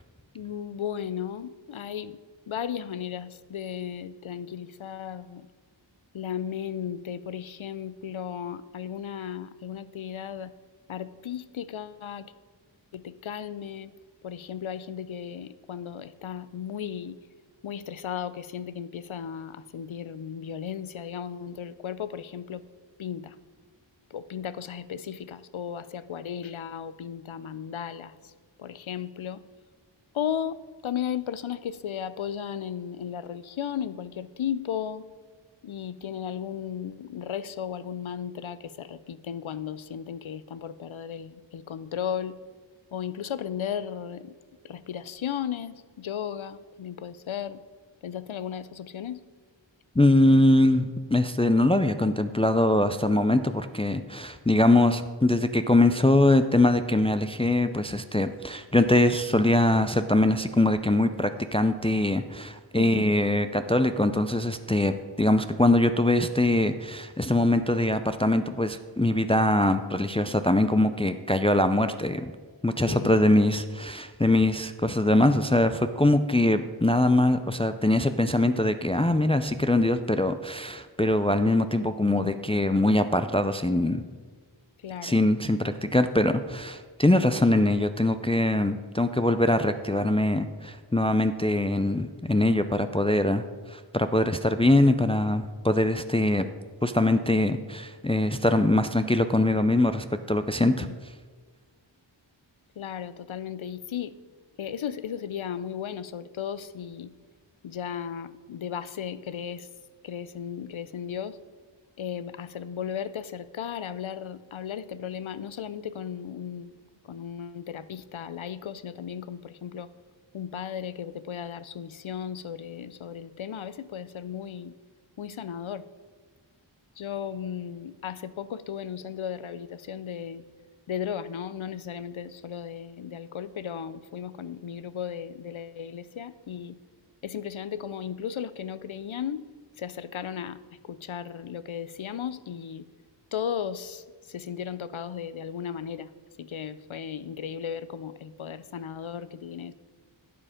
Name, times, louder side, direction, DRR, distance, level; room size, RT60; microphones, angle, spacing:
voice 1, 0.4-2.1 2.5-5.4 6.1-10.5 10.9-12.2 12.9-13.9 14.2-17.2 17.6-22.6 23.0-23.3 24.1-28.1 28.6-29.4 30.2-35.0 35.6-42.3 42.9-44.2 44.7-47.6 48.0-49.2 62.8-63.1 72.8-73.1 82.2-82.3 84.8-85.2 87.5-87.6 100.8-100.9 102.8-104.1 104.6-107.1 107.6-109.6 110.1-111.3 112.0-116.7 117.1-119.9 120.3-124.7 125.2-125.8 127.0-130.4 130.9-136.7 137.2-139.4 139.8-140.6 140.9-142.8 143.3-144.0 144.3-146.1 146.4-149.7, left 8 dB, 90° left, 15 dB, 0.6 m, -35 dB
voice 2, 50.0-72.3 72.6-84.0 85.0-96.4 96.8-100.9, left 1 dB, 15° left, 9 dB, 0.4 m, -23 dB
11.5 x 7.5 x 5.0 m, 1.5 s
wide cardioid pair, 45°, 46 cm